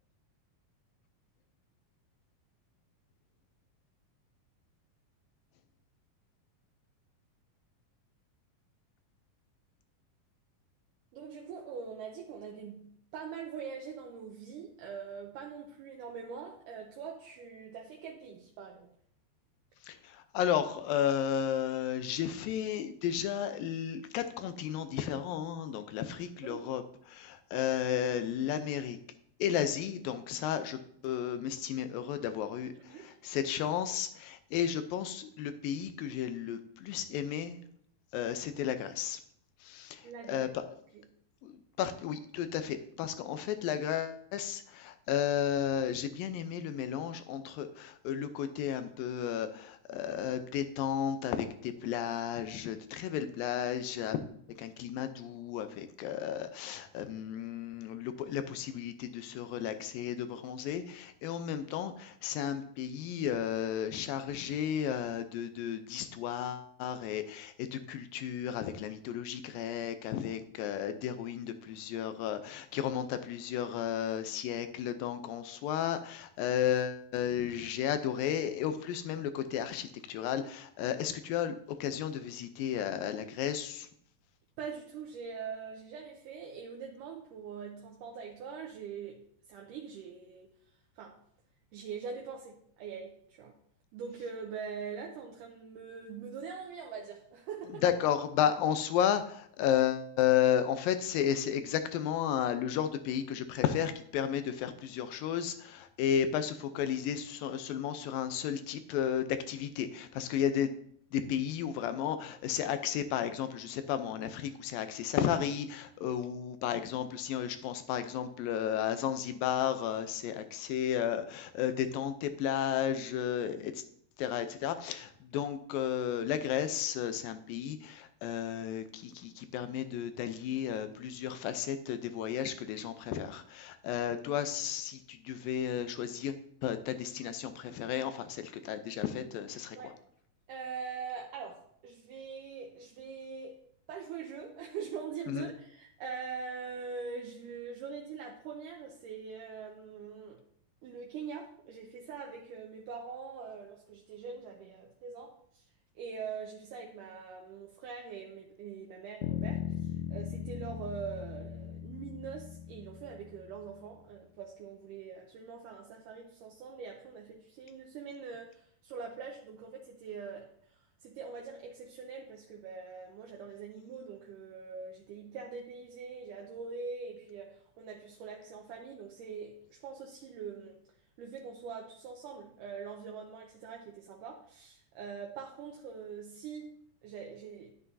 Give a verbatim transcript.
Donc du coup, on a dit qu'on avait pas mal voyagé dans nos vies, euh, pas non plus énormément. Euh, toi, tu t'as fait quel pays, par exemple? Alors, euh, j'ai fait déjà l- quatre continents différents, hein, donc l'Afrique, Mhm. l'Europe, euh, l'Amérique et l'Asie. Donc ça, je peux m'estimer heureux d'avoir eu Mhm. cette chance. Et je pense le pays que j'ai le plus aimé, euh, c'était la Grèce. La Euh, Grèce, pa- ok. Part- oui, tout à fait. Parce qu'en fait, la Grèce, euh, j'ai bien aimé le mélange entre euh, le côté un peu euh, euh, détente avec des plages, de très belles plages, avec un climat doux, avec euh, euh, le po- la possibilité de se relaxer, de bronzer. Et en même temps, c'est un pays euh, chargé euh, de, de- d'histoire et, et de culture, avec la mythologie grecque, avec euh, des ruines de plusieurs, euh, qui remontent à plusieurs euh, siècles. Donc en soi, euh, euh, j'ai adoré. Et en plus, même le côté architectural. Euh, est-ce que tu as l'occasion de visiter euh, la Grèce? Pas du tout, j'ai euh, j'ai jamais fait. Et honnêtement, pour euh, être transparente avec toi, j'ai c'est un pays que j'ai. Enfin, j'y ai jamais pensé à y aller, tu vois. Donc euh, ben, là, t'es en train de me, de me donner envie, on va dire. D'accord. Bah, en soi, euh, en fait, c'est c'est exactement euh, le genre de pays que je préfère qui te permet de faire plusieurs choses et pas se focaliser sur- seulement sur un seul type euh, d'activité. Parce qu'il y a des, des pays où vraiment euh, c'est axé, par exemple, je sais pas moi, en Afrique où c'est axé safari, euh, ou par exemple, si euh, je pense par exemple euh, à Zanzibar, euh, c'est axé euh, euh, détente et plage, euh, et cetera, et cetera. Donc, euh, la Grèce, euh, c'est un pays euh, qui, qui- qui permet de- d'allier euh, plusieurs facettes des voyages que les gens préfèrent. Euh, toi, si tu devais euh, choisir euh, ta destination préférée, enfin celle que tu as déjà faite, euh, ce serait Ouais. quoi? Euh, alors, je vais, je vais pas jouer le jeu, je vais en dire deux. Mhm. Euh, je- j'aurais été la première, c'est euh, le Kenya. J'ai fait ça avec euh, mes parents euh, lorsque j'étais jeune, j'avais euh, treize ans. Et euh, j'ai fait ça avec ma, mon frère et, mes- et ma mère et mon père. Euh, c'était leur euh, nuit de noces et ils l'ont fait avec euh, leurs enfants euh, parce qu'on voulait absolument faire un safari tous ensemble. Et après, on a fait, tu sais, une semaine euh, sur la plage. Donc en fait, c'était, euh, c'était, on va dire, exceptionnel parce que bah, moi, j'adore les animaux. Donc euh, j'étais hyper dépaysée, j'ai adoré. Et puis, euh, on a pu se relaxer en famille. Donc c'est, je pense aussi, le, le fait qu'on soit tous ensemble, euh, l'environnement, et cetera, qui était sympa. Euh, par contre, euh, si j'ai, j'ai-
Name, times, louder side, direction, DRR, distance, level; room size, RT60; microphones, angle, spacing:
voice 1, 11.1-18.9 26.4-26.7 32.9-33.2 40.0-40.5 40.9-41.1 84.6-89.2 89.5-90.5 91.0-91.2 91.7-93.5 93.9-97.8 139.7-139.9 140.5-143.6 143.9-150.4 150.8-155.7 156.0-180.8 181.2-186.8 187.0-187.7, right 6 dB, 75° right, 0 dB, 2.3 m, -43 dB
voice 2, 19.8-26.8 27.1-29.0 29.4-37.6 38.1-39.2 39.6-40.7 41.4-54.2 54.6-83.9 97.8-110.7 111.1-123.7 124.2-136.4 136.6-139.8 145.3-145.5, left 9 dB, 90° left, 9 dB, 2.5 m, -33 dB
Bass guitar, 159.2-163.6, left 11 dB, 75° left, 1.9 m, -38 dB
9.9 x 9.8 x 2.7 m, 0.66 s
omnidirectional pair, 4.0 m